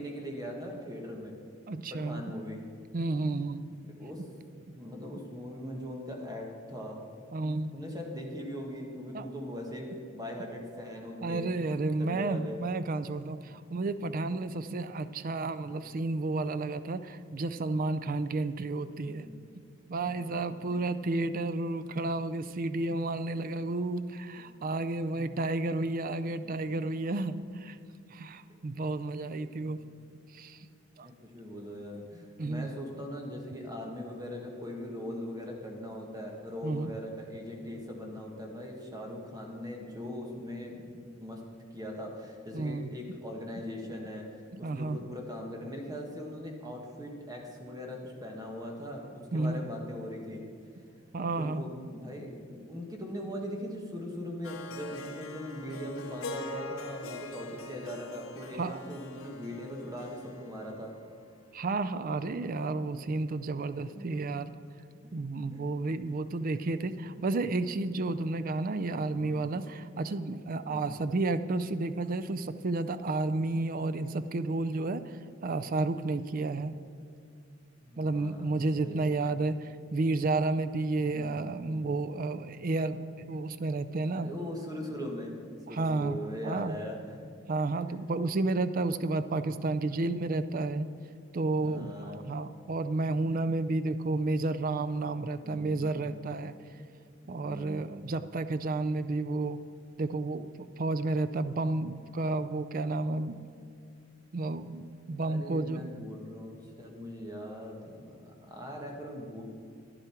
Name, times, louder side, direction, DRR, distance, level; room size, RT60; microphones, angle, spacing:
voice 1, 0.0-1.4 1.9-2.6 3.8-4.2 4.7-7.0 7.7-11.4 12.0-12.6 19.0-19.3 20.5-20.8 23.3-23.5 24.4-24.5 25.1-25.5 26.4-26.6 27.3-27.4 29.6-29.9 31.0-41.4 41.7-44.3 44.6-50.4 51.4-60.9 63.9-64.0 65.5-65.6 67.1-67.3 69.0-69.4 70.6-70.9 77.8-79.4 81.1-81.7 84.0-85.3 85.7-87.2 87.9-88.0 91.6-92.2 95.4-95.9 97.2-97.9 105.2-109.4, equal, 20° right, 1 dB, 1.4 m, -40 dB
voice 2, 1.7-2.2 2.9-3.7 7.3-7.7 9.1-9.2 11.2-19.3 19.9-27.7 28.1-29.8 30.3-30.6 31.0-31.1 32.4-32.7 36.6-37.0 42.5-42.9 44.6-45.0 49.3-49.6 51.1-51.6 58.6-58.8 61.5-64.5 65.1-75.0 75.4-76.8 78.0-84.3 85.7-86.8 87.5-90.9 91.3-96.5 97.3-99.6 100.0-100.5 100.8-103.5 104.3-105.9, right 2 dB, 45° right, 12 dB, 0.4 m, -31 dB
Harp, 54.4-61.6, left 3 dB, 80° left, 0.8 m, -44 dB
11.5 x 10.5 x 4.4 m, 2.3 s
head